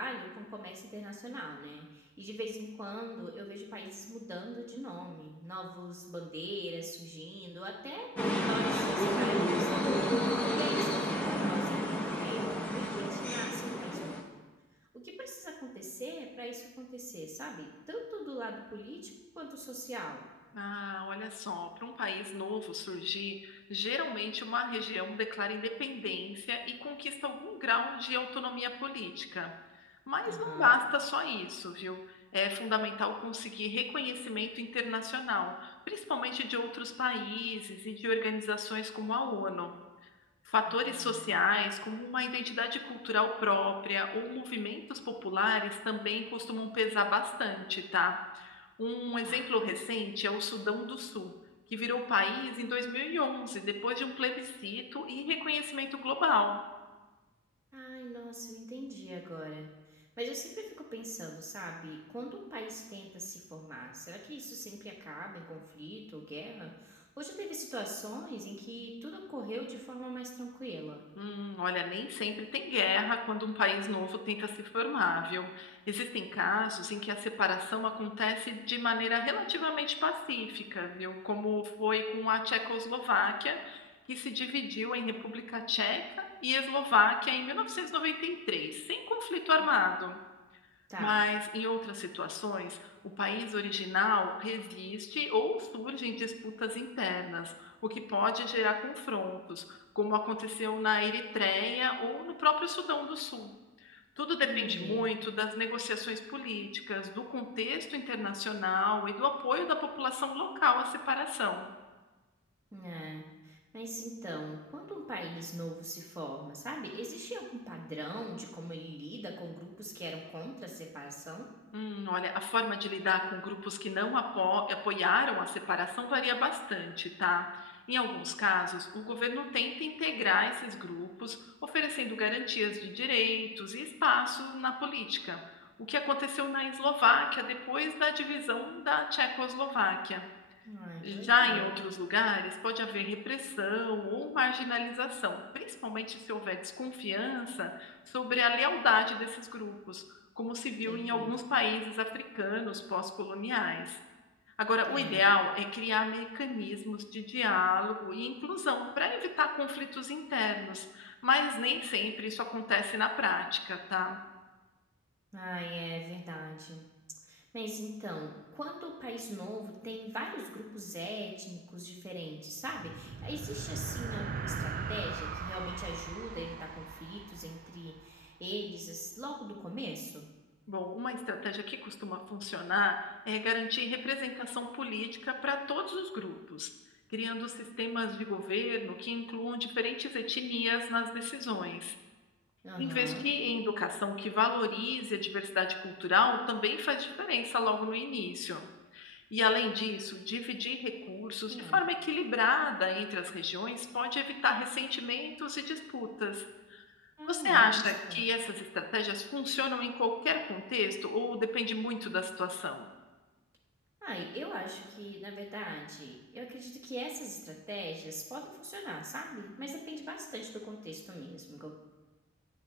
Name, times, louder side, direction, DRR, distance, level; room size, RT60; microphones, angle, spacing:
voice 1, 0.0-14.4 14.9-19.1 19.4-20.2 30.3-30.7 40.9-41.3 49.2-49.4 57.7-71.0 89.8-89.9 90.9-91.2 104.4-105.0 112.7-121.5 140.6-141.7 150.9-151.3 154.9-155.2 165.3-166.8 167.3-180.2 192.6-193.2 201.5-201.8 207.2-208.3 214.0-221.7, equal, 15° right, 0 dB, 1.2 m, -42 dB
sound 1, 8.2-14.2, equal, 10° left, 0.9 m, -31 dB
voice 2, 20.5-29.5 30.1-32.0 32.3-39.7 40.5-51.3 51.7-56.6 71.2-86.0 86.4-90.2 91.0-92.9 93.2-103.5 103.8-111.7 121.7-131.4 131.6-135.4 135.9-140.3 141.0-150.0 150.4-154.0 154.6-164.2 180.7-183.0 183.3-186.7 187.1-191.9 192.8-198.7 198.9-206.4 206.7-206.8 207.2-212.9, left 5 dB, 80° left, 7 dB, 0.6 m, -32 dB
sound 2, 172.6-178.4, right 5 dB, 45° right, 0.3 m, -40 dB
9.3 x 9.2 x 3.4 m, 1.2 s
head